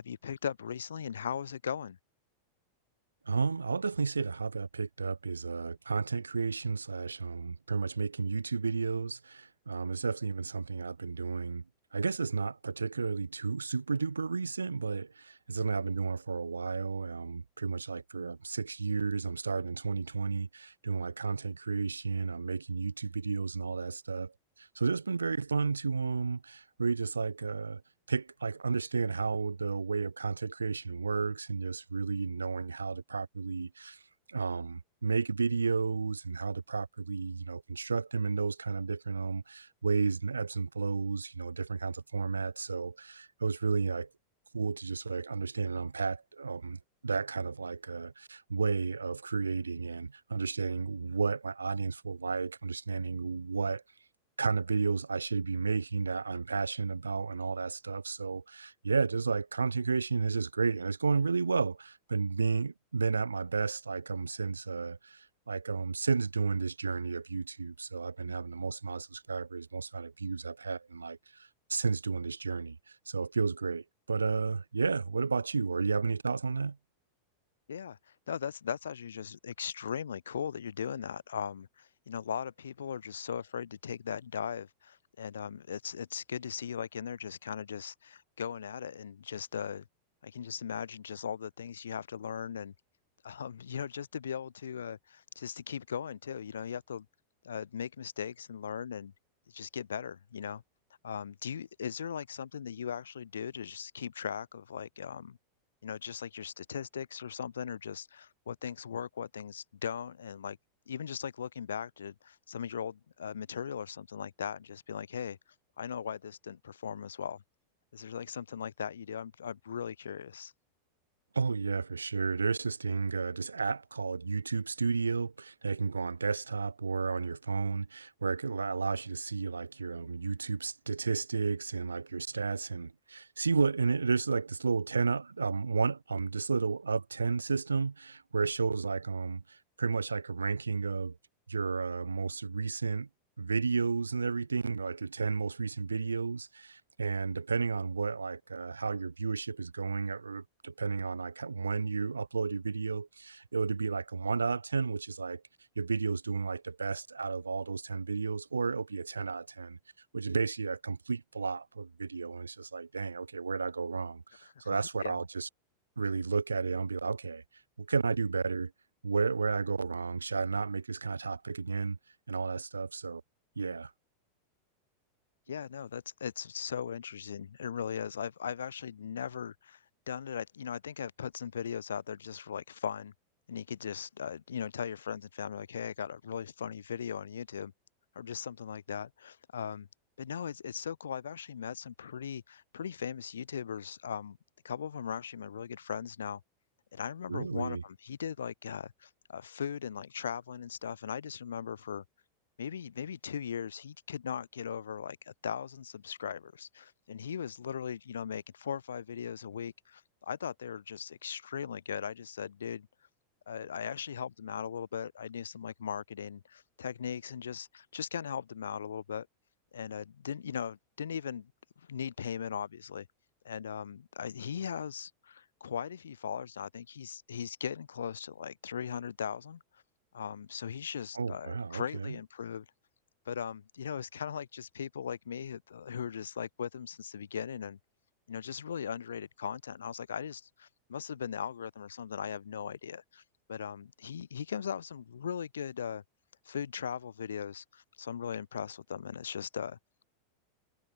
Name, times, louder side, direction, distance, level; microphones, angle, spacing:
voice 1, 0.0-2.0 77.7-78.0 78.3-89.9 90.2-92.7 93.2-97.1 97.4-99.1 99.5-100.6 101.0-105.4 105.8-110.6 110.9-115.4 115.8-117.4 117.9-120.5 164.6-165.2 175.5-179.8 180.1-183.1 183.5-187.7 188.2-189.9 190.2-194.4 194.6-196.4 196.9-202.0 202.6-212.9 213.5-219.3 219.7-221.5 221.9-223.1 223.4-229.6 230.1-232.7 233.3-237.8 238.3-243.2 243.5-246.0 246.5-249.8, left 8 dB, 70° left, 3.9 m, -38 dB
voice 2, 3.3-11.6 11.9-27.8 28.1-34.0 34.3-44.1 44.5-53.8 54.4-76.8 121.3-141.2 141.5-143.1 143.4-155.4 155.8-159.8 160.1-165.5 166.0-167.4 167.8-168.7 169.0-172.0 172.3-173.2 173.6-173.9 197.3-197.8 231.1-232.2, right 4 dB, 75° right, 3.5 m, -32 dB
figure-of-eight pair, 90°, 0 cm